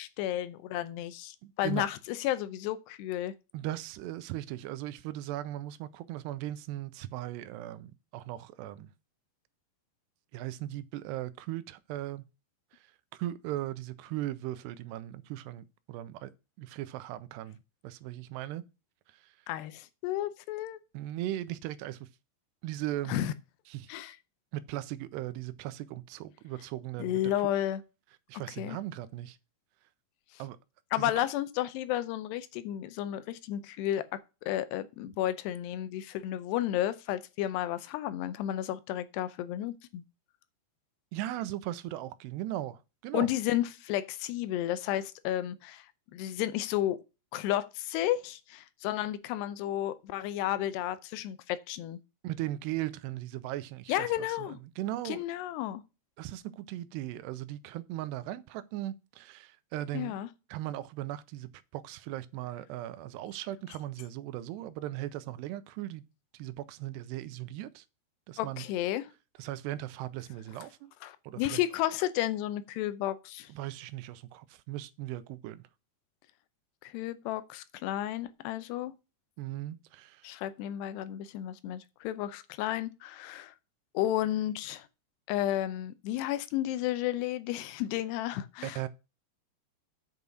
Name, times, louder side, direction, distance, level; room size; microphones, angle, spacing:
voice 1, 0.0-3.3 19.5-20.8 23.1-23.3 23.9-24.2 27.0-27.8 28.6-28.8 30.9-40.0 43.1-45.8 46.1-47.0 47.3-52.0 53.9-54.6 55.1-55.8 59.9-60.3 68.4-69.1 71.0-73.5 76.8-78.9 80.2-83.5 83.9-84.9 85.3-88.8, left 13 dB, 80° left, 2.8 m, -32 dB
voice 2, 1.4-1.9 3.5-8.9 10.3-12.2 12.7-16.3 16.6-17.6 17.8-18.6 19.1-19.3 20.9-22.1 22.6-23.2 23.7-23.9 24.5-27.2 28.3-29.4 30.4-30.6 30.9-31.3 41.1-43.3 52.2-55.2 56.2-60.2 60.5-66.1 66.3-67.8 68.3-68.7 69.4-70.9 71.2-71.6 73.5-75.6 79.4-80.3 88.6-88.9, right 14 dB, 85° right, 2.8 m, -38 dB
8.1 x 5.5 x 6.2 m
omnidirectional pair, 4.8 m